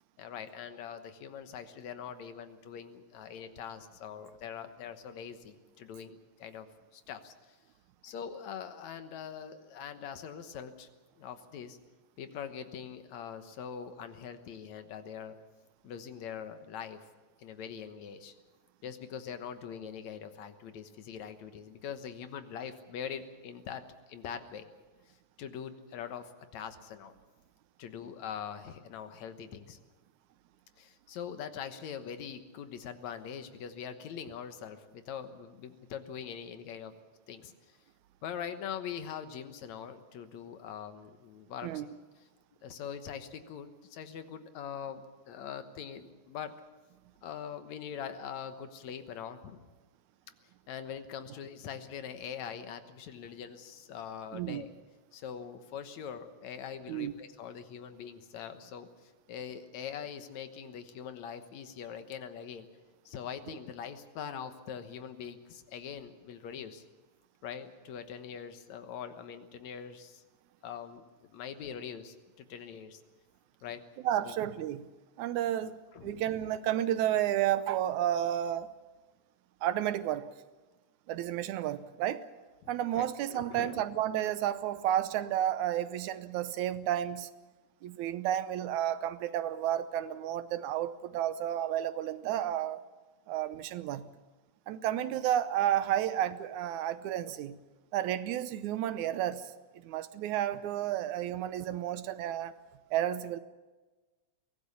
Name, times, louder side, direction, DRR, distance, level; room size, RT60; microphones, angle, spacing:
voice 1, 0.2-6.7 6.9-7.6 8.0-10.9 11.2-11.8 12.2-15.4 15.8-17.1 17.4-18.4 18.8-24.7 25.1-27.1 27.8-29.8 30.8-37.0 37.3-37.8 38.2-41.7 42.6-46.5 47.2-49.6 50.7-54.7 55.1-62.7 63.1-66.8 67.4-70.2 70.6-73.0 73.6-73.8 74.2-74.3 75.9-76.3 82.6-83.0 83.3-83.8, left 8 dB, 75° left, 9 dB, 2.5 m, -43 dB
voice 2, 54.3-54.6 56.9-57.1 74.0-74.9 75.2-78.7 79.6-80.3 81.1-82.3 82.7-87.3 87.8-92.8 93.3-94.1 94.7-97.6 97.9-99.5 99.8-102.5 102.9-103.4, right 11 dB, 85° right, 13 dB, 2.2 m, -31 dB
23.5 x 17.5 x 7.1 m, 1.2 s
omnidirectional pair, 3.3 m